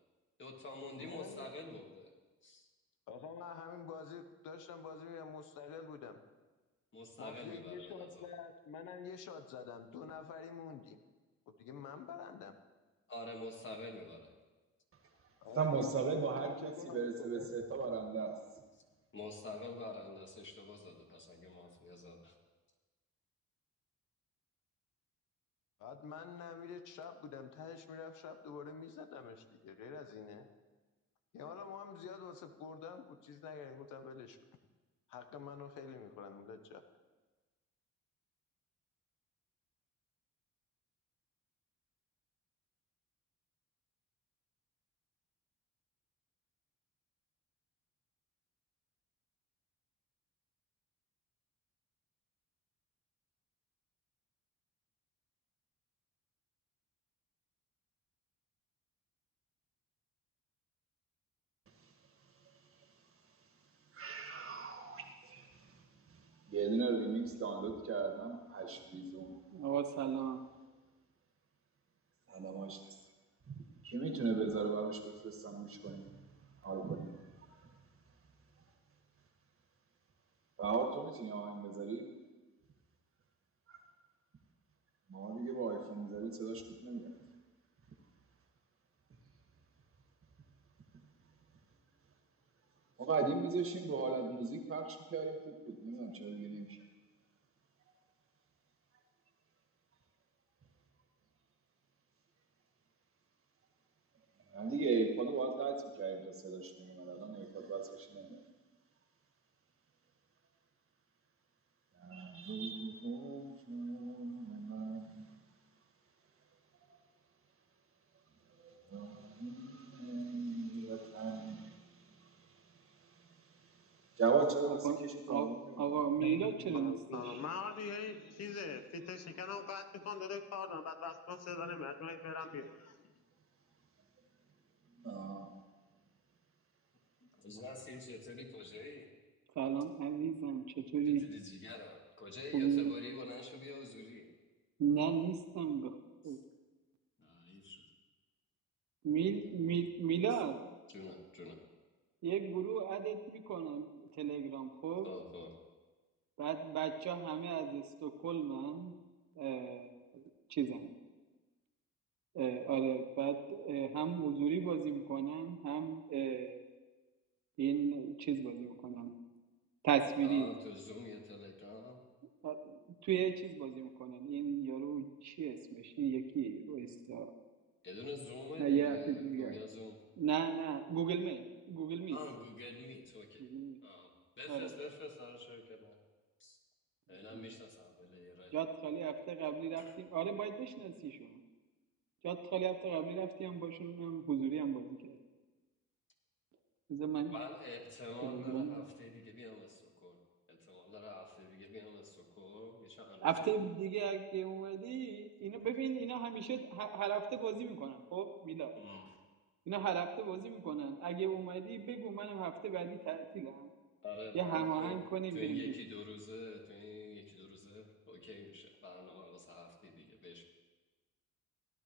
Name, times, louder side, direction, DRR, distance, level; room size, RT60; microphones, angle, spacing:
voice 1, 0.4-2.1 2.4-2.7 6.9-8.3 13.1-14.3 19.1-22.4 137.3-139.1 141.1-144.3 146.2-146.4 147.2-147.8 149.7-149.8 150.9-151.6 155.0-155.5 170.2-172.0 177.8-180.0 182.1-183.5 183.8-184.1 184.4-186.0 186.4-186.6 187.1-188.6 189.8-189.9 197.3-200.2 200.5-203.5 208.8-209.1 214.0-215.0 215.3-220.4, left 2 dB, 40° left, 1 dB, 2.2 m, -48 dB
voice 2, 1.0-1.5 3.1-6.2 7.2-11.0 11.5-12.5 15.4-17.6 25.8-30.5 31.3-34.4 35.1-36.8, left 6 dB, 85° left, 8 dB, 0.9 m, -48 dB
voice 3, 15.6-18.3 63.9-65.8 66.1-69.3 72.3-73.0 73.5-76.0 76.6-77.1 80.6-82.0 83.7-83.8 85.1-87.1 93.0-96.8 104.5-108.4 112.0-115.3 118.6-122.3 124.2-125.9 126.2-126.4 135.0-135.5, right 4 dB, 45° right, 3 dB, 1.8 m, -38 dB
voice 4, 69.5-70.5 124.7-125.0 125.3-125.5 125.8-127.4 139.6-141.3 142.5-142.9 144.8-145.9 146.2-146.4 149.0-150.6 152.2-153.9 154.1-155.1 156.4-159.0 159.4-159.9 160.1-160.2 160.5-160.9 162.3-166.6 167.6-169.1 169.8-170.5 172.4-172.8 173.0-177.3 178.6-179.6 180.2-182.2 183.4-183.8 184.5-184.7 187.3-187.5 188.5-191.4 192.2-195.2 196.9-197.4 198.2-198.8 203.2-208.7 209.7-213.7 214.3-215.7, right 8 dB, 65° right, 8 dB, 0.9 m, -36 dB
voice 5, 126.2-132.9, left 5 dB, 60° left, 9 dB, 0.9 m, -42 dB
16.5 x 10.5 x 3.1 m, 1.2 s
cardioid pair, 90°, 30 cm